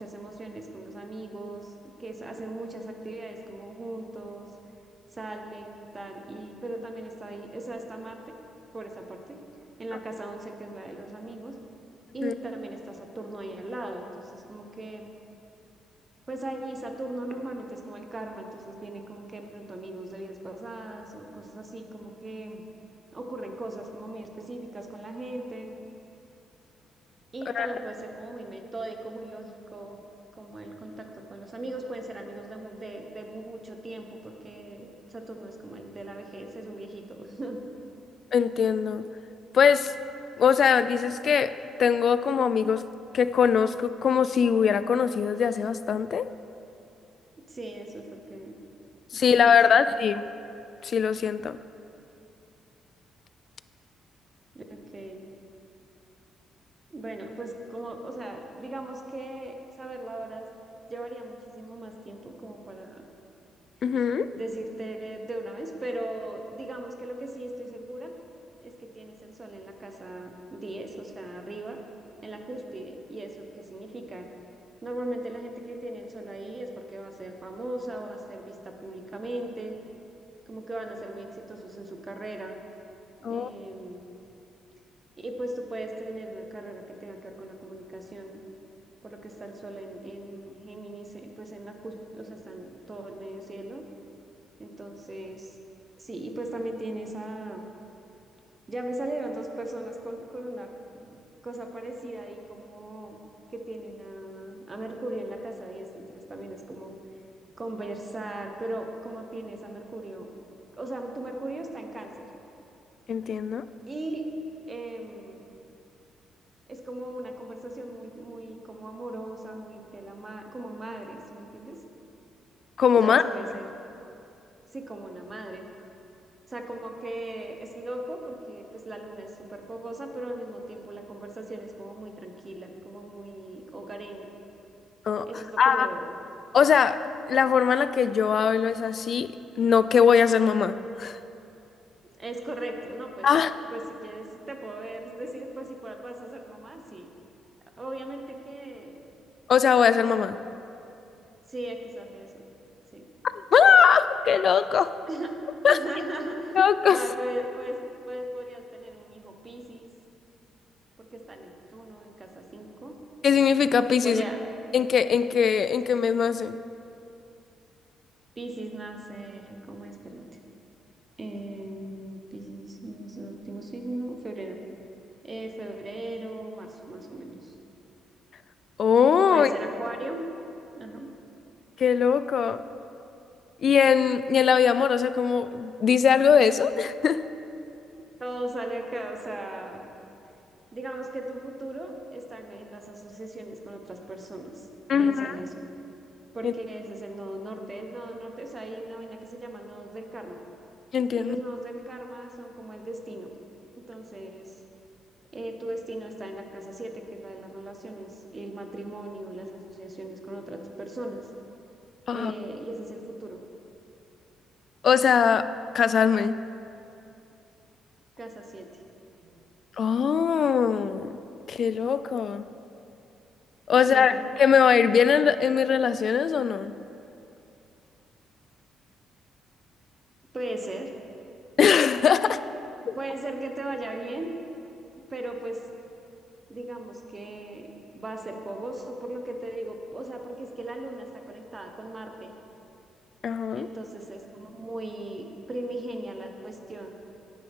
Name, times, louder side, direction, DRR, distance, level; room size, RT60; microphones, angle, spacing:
voice 1, 0.0-1.7 2.0-4.5 5.1-8.2 8.7-9.4 9.8-11.5 12.1-15.1 16.3-22.6 23.1-25.8 27.3-30.0 30.4-37.6 47.5-48.6 49.1-49.6 54.5-55.2 56.9-60.5 60.9-63.0 64.3-68.1 68.6-71.8 72.2-74.3 74.8-79.8 80.5-82.6 83.2-84.0 85.2-88.4 89.0-93.8 94.6-95.6 96.0-97.6 98.7-100.7 100.9-101.2 101.4-103.2 103.5-107.0 107.6-110.3 110.8-112.3 113.9-114.2 114.7-115.5 116.7-121.8 123.0-123.7 124.7-125.7 126.5-134.3 135.3-136.0 142.0-143.3 143.7-147.1 147.8-148.9 151.5-152.4 152.9-153.1 155.0-155.3 155.7-156.6 156.9-157.8 158.0-159.9 161.0-162.9 164.0-164.5 168.4-170.4 171.2-174.6 175.2-177.5 179.3-180.2 180.7-181.1 188.2-189.9 190.7-195.6 196.3-200.4 201.2-203.3 203.9-204.5 205.3-211.3 212.1-213.4 218.2-218.8 219.2-219.4 223.9-224.2 230.3-230.9 232.9-234.3 235.1-235.6 236.5-237.7 237.9-242.4 243.5-247.0, right 1 dB, 30° right, 4 dB, 1.2 m, -38 dB
voice 2, 38.3-39.1 39.5-39.9 40.4-42.8 43.1-46.3 49.1-50.3 50.8-51.6 63.8-64.3 83.2-83.5 113.1-113.6 122.8-123.2 135.1-135.3 135.6-135.9 136.5-137.0 137.3-141.2 143.2-143.5 149.5-150.4 153.2-154.9 155.6-155.8 156.6-157.0 163.2-164.2 164.7-166.6 178.8-179.5 181.8-182.6 183.6-187.2 194.9-195.3 196.4-196.5 200.9-201.4 212.1-212.3 214.8-215.5 215.7-216.4 219.8-221.1 221.5-222.5 223.7-226.7 231.6-232.4 232.9-233.0 243.2-243.7, left 7 dB, 55° left, 14 dB, 0.4 m, -21 dB
10.5 x 9.8 x 3.7 m, 2.8 s
cardioid pair, 90°, 0 cm